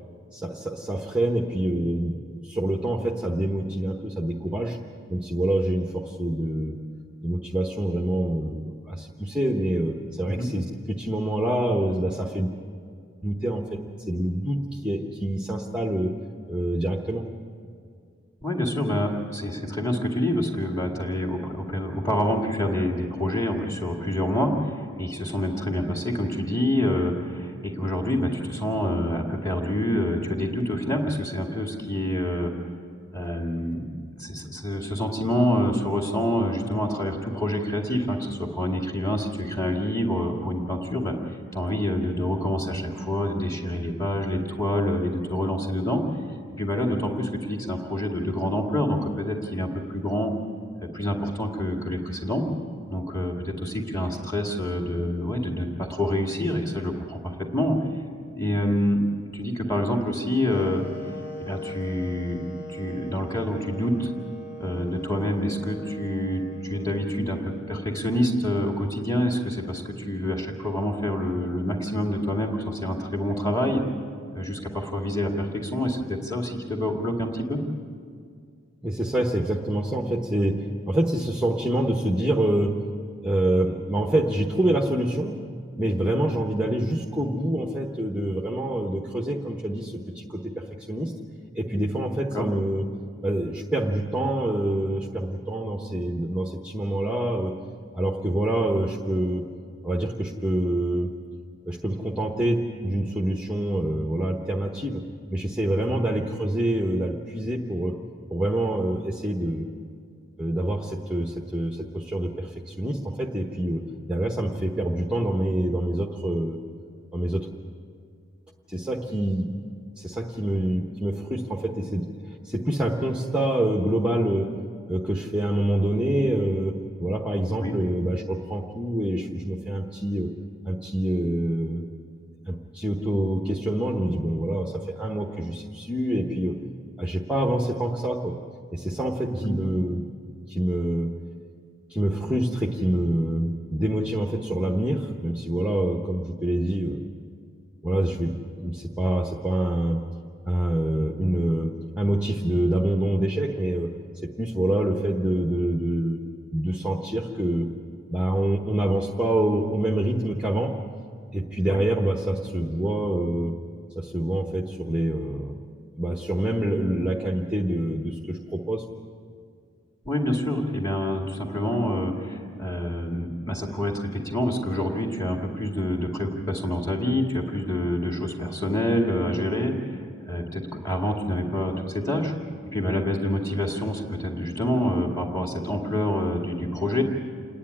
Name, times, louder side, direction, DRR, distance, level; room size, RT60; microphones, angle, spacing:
voice 1, 0.3-4.8 5.1-6.8 7.2-12.6 13.2-13.8 14.1-16.2 16.5-17.2 78.8-82.8 83.2-85.4 85.8-91.1 91.5-92.9 93.2-97.6 97.9-99.4 99.8-101.1 101.7-105.0 105.3-108.0 108.3-109.7 110.4-113.8 114.1-116.6 117.1-117.5 118.7-119.5 120.0-122.0 122.4-124.5 124.9-130.3 130.7-131.9 132.5-136.6 137.0-138.4 138.7-140.1 140.5-141.1 141.9-147.0 147.8-150.0 150.5-153.9 154.4-156.2 156.5-157.7 158.1-160.8 161.3-163.5 164.0-165.6 166.0-168.8 182.9-183.0, right 1 dB, 5° right, 0 dB, 1.0 m, -26 dB
voice 2, 18.4-32.5 33.1-33.8 34.2-46.0 46.6-50.3 50.8-52.4 52.9-57.8 58.3-59.0 59.3-62.4 62.7-64.1 64.6-73.8 74.3-77.6 92.3-92.5 105.9-106.1 127.6-127.8 139.3-139.5 161.7-161.8 170.1-180.0 180.3-182.3 182.7-187.0, left 1 dB, 15° left, 1 dB, 2.2 m, -27 dB
sound 1, 60.5-68.5, equal, 50° left, 2.3 m, -40 dB
28.5 x 10.0 x 9.9 m, 2.2 s
head